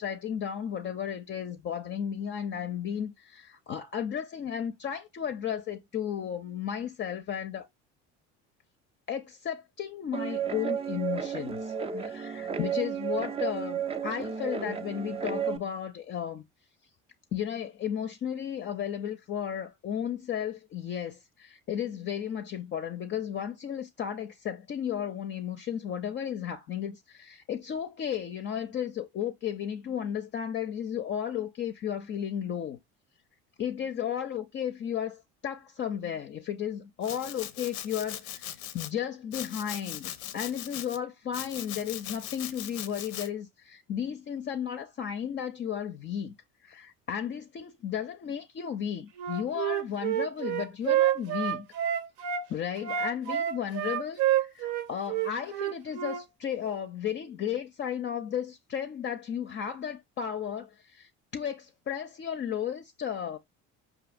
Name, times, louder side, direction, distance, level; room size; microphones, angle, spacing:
voice 1, 0.0-7.7 9.1-16.4 17.3-32.8 33.6-46.3 46.6-51.7 52.5-63.4, left 9 dB, 35° left, 0.5 m, -34 dB
Guitar, 10.1-15.6, right 7 dB, 20° right, 0.4 m, -33 dB
Domestic sounds home sounds, 37.0-38.9 39.3-41.0 41.3-43.3, left 11 dB, 90° left, 0.6 m, -40 dB
Wind instrument woodwind instrument, 49.2-52.4 52.8-56.2, right 11 dB, 75° right, 0.7 m, -28 dB
4.9 x 2.7 x 2.4 m
supercardioid pair, 100°, 31 cm